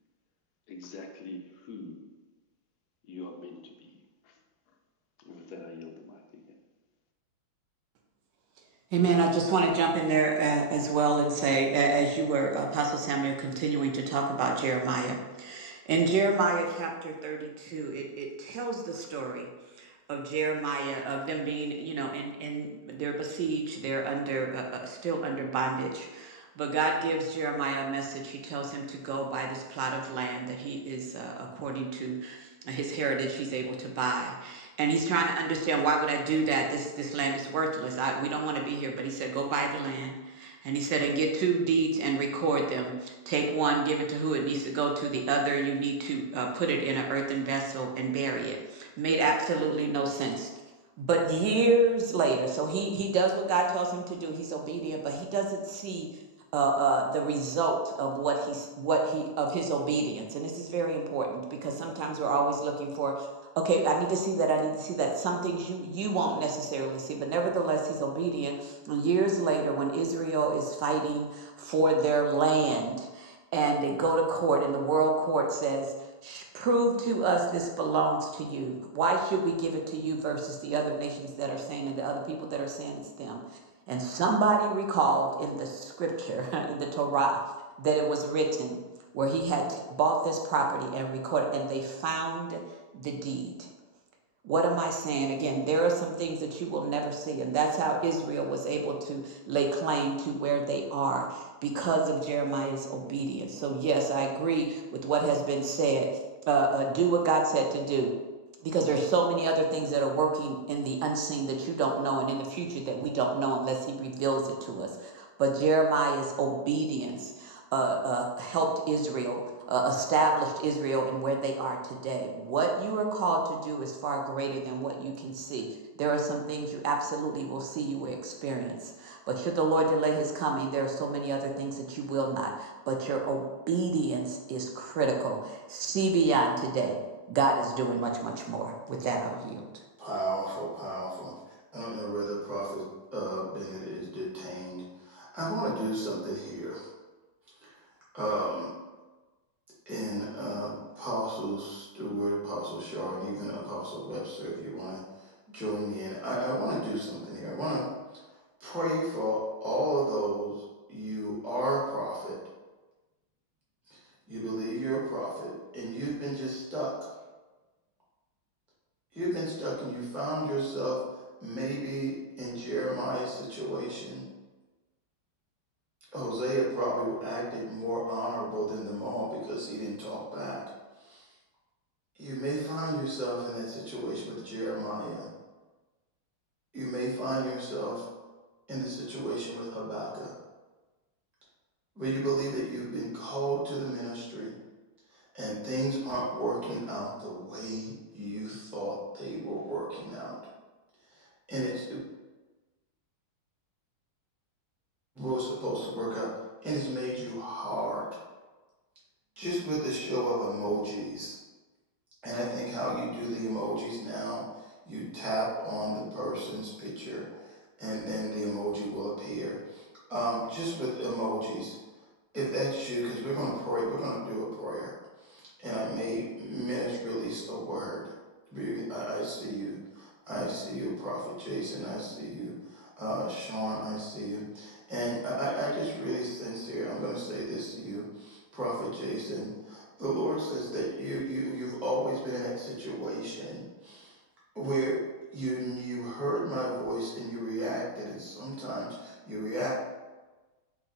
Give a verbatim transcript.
exactly who you are meant to be. And with that, I yield the mic again. Amen. I just want to jump in there uh, as well and say, as you were, uh, Apostle Samuel, continuing to talk about Jeremiah. In Jeremiah chapter thirty-two, it, it tells the story of Jeremiah, of them being, you know, in, in they're besieged, they're under, uh, still under bondage. But God gives Jeremiah a message. He tells him to go buy this plot of land that he is, uh, according to his heritage, he's able to buy. And he's trying to understand, why would I do that? This this land is worthless. I, we don't want to be here. But he said, go buy the land. And he said, and get two deeds and record them. Take one, give it to who it needs to go to. The other, you need to uh, put it in an earthen vessel and bury it. Made absolutely no sense. But years later, so he, he does what God tells him to do. He's obedient, but he doesn't see uh, uh, the result of what he's what he of his obedience. And this is very important, because sometimes we're always looking for, okay, I need to see that, I need to see that. Some things you, you won't necessarily see, but nevertheless, he's obedient. And years later, when Israel is fighting for their land, and they go to court, and the world court says, prove to us this belongs to you. Why should we give it to you versus the other nations that are saying, and the other people that are saying it's them? And somebody recalled in the scripture, in the Torah, that it was written where he had bought this property and recorded, and they found the deed. What am I saying? Again, there are some things that you will never see, and that's how Israel was able to lay claim to where they are, because of Jeremiah's obedience. So yes, I agree with what has been said. Uh, uh, do what God said to do, because there's so many other things that are working in the unseen that you don't know, and in the future that we don't know unless he reveals it to us. But Jeremiah's obedience uh, uh, helped Israel, Uh, established Israel in where they are today. What you are called to do is far greater than what you can see. There are some things you absolutely will see, you will experience. But should the Lord delay his coming, there are so many other things that you will not. But your obedience is critical. See beyond today. God is doing much, much more. With that, I'll yield. Powerful, powerful. I don't know where the prophet uh, Bennett is detained. I want to do something here. Um, In uh, Apostle Stewart, Apostle Shaw, and even Apostle Webster, if you want to join me in, I, I want to do something here. I want to pray for all of those. You are a prophet. You believe you're a prophet, and you've been just stuck. You've been stuck, and you found yourself maybe in Jeremiah's situation. Hosea probably acted more honorable than them all because he didn't talk back. You may find yourself in that situation with Jeremiah. You may find yourself in the situation with Habakkuk, where you believe that you've been called to the ministry and things aren't working out the way you thought they were working out. And it's was supposed to work out, and it's made you hard, just with the show of emojis. And I think how you do the emojis now, you tap on the person's picture, and then the emoji will appear. Um, just with emojis, if that's you, because we're going to pray, we're going to do a prayer, and I may minister release a word. I see you. I see you, Prophet Jason. I see you, uh, Sean. I see you. And I, I just really sincere, I'm going to say this to you, Prophet Jason. The Lord says that you, you, you've always been in that situation where you, you heard my voice and you reacted, and sometimes you react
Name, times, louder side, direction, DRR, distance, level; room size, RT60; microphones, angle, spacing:
voice 1, 0.7-2.1 3.0-4.0 4.2-4.4 5.2-6.5, left 3 dB, 80° left, 3 dB, 0.8 m, -44 dB
voice 2, 8.9-19.5 19.8-50.5 51.0-56.1 56.5-63.3 63.6-75.9 76.2-83.4 83.9-87.4 87.8-88.8 89.1-92.6 92.9-93.7 94.4-106.1 106.5-108.1 108.6-125.7 126.0-137.0 137.3-139.6, right 4 dB, 75° right, 2 dB, 1.0 m, -28 dB
voice 3, 140.0-142.9 143.1-146.9 147.6-147.8 148.1-148.7 149.9-158.2 158.6-160.6 160.9-162.4 163.9-164.0 164.3-167.1 169.1-174.2 176.1-180.6 181.0-181.3 182.2-185.3 186.7-188.1 188.7-190.3 192.0-194.6 195.1-200.4 201.1-202.0 205.2-206.3 206.6-208.2 209.4-211.4 212.2-221.8 222.3-228.1 228.5-244.2 244.5-245.0 245.3-249.7, right 1 dB, ahead, -7 dB, 0.4 m, -33 dB
3.4 x 3.0 x 3.7 m, 1.2 s
omnidirectional pair, 2.3 m